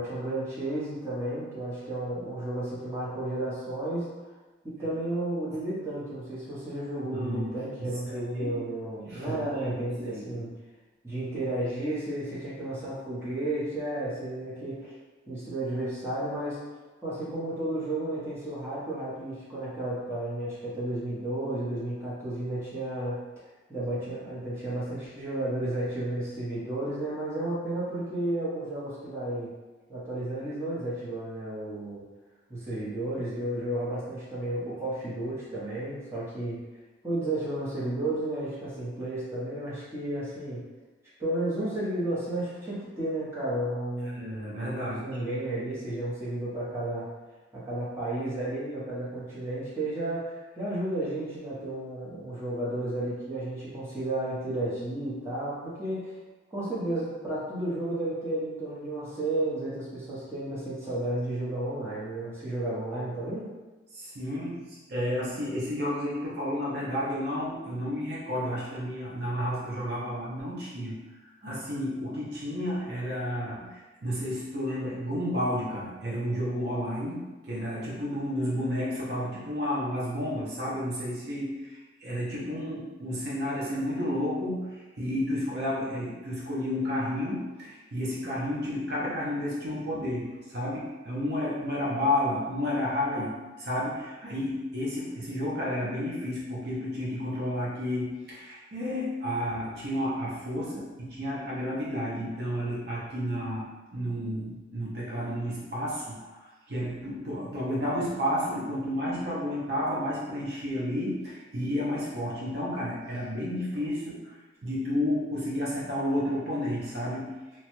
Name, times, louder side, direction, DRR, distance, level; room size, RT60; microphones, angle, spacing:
voice 1, 0.0-4.3 4.6-10.5 11.0-14.9 15.3-16.6 17.0-23.2 23.7-29.5 29.9-32.1 32.5-36.6 37.0-40.6 41.2-44.2 44.7-47.1 47.5-56.2 56.5-63.5, right 1 dB, 15° right, -9 dB, 0.8 m, -32 dB
voice 2, 7.1-8.7 9.1-10.4 34.5-34.7 44.0-45.2 63.9-71.0 71.4-117.4, left 1 dB, 55° right, -6 dB, 0.6 m, -31 dB
3.0 x 2.2 x 3.0 m, 1.2 s
head